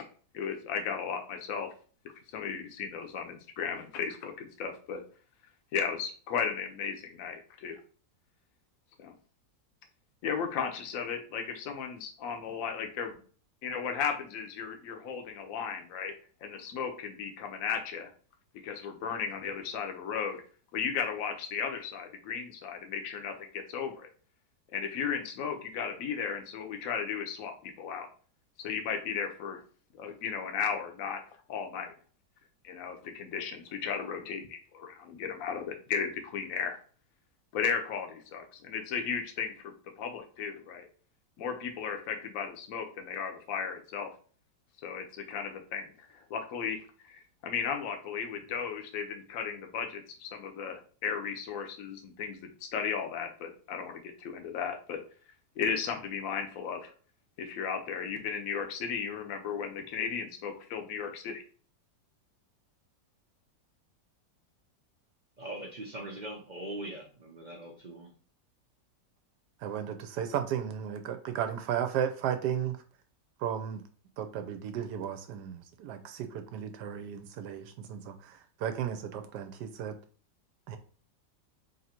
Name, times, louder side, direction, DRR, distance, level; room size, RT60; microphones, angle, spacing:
voice 1, 0.3-1.7 2.3-5.0 5.7-7.8 9.0-9.1 10.2-13.2 13.6-16.1 16.4-18.1 18.6-20.4 20.7-24.1 24.7-28.1 28.6-29.6 30.0-31.2 31.5-31.9 32.6-36.8 37.5-40.9 41.4-44.1 44.8-55.0 55.6-56.9 57.4-61.4, left 6 dB, 60° left, 4 dB, 1.0 m, -35 dB
voice 2, 65.4-68.1, right 1 dB, 55° right, -1 dB, 0.4 m, -41 dB
voice 3, 69.6-72.8 73.4-73.8 74.2-80.0 80.7-80.8, right 9 dB, 75° right, 7 dB, 1.2 m, -34 dB
3.6 x 2.7 x 4.3 m, 0.42 s
omnidirectional pair, 1.9 m